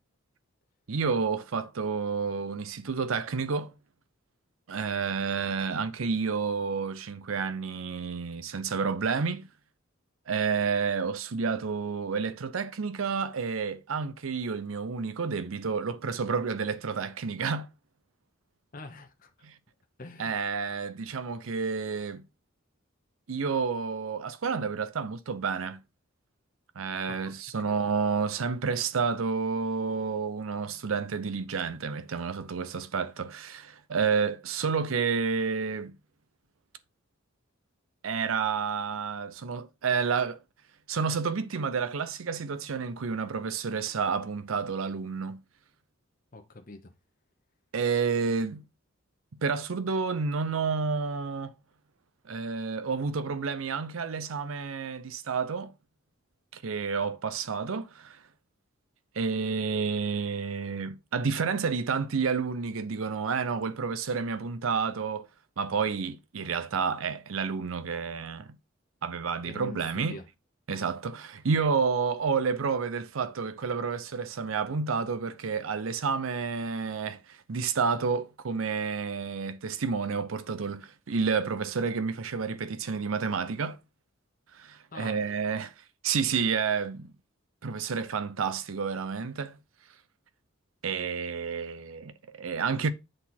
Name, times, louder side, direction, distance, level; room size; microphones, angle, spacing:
voice 1, 0.9-3.7 4.7-9.4 10.3-17.7 19.4-19.5 20.2-22.2 23.3-25.8 26.8-35.9 38.0-40.4 40.9-45.4 47.7-48.6 49.4-51.5 52.2-55.7 56.5-58.2 59.1-65.3 65.6-68.5 69.0-70.2 70.7-83.8 84.5-85.7 86.0-87.1 87.6-89.6 90.8-92.9, right 5 dB, 90° right, 0.6 m, -30 dB
voice 2, 18.7-19.3 20.0-20.5 27.1-27.2 27.6-27.7 46.3-46.9 69.4-70.3 84.9-85.3, left 2 dB, 45° left, 0.9 m, -44 dB
7.8 x 4.1 x 4.2 m
head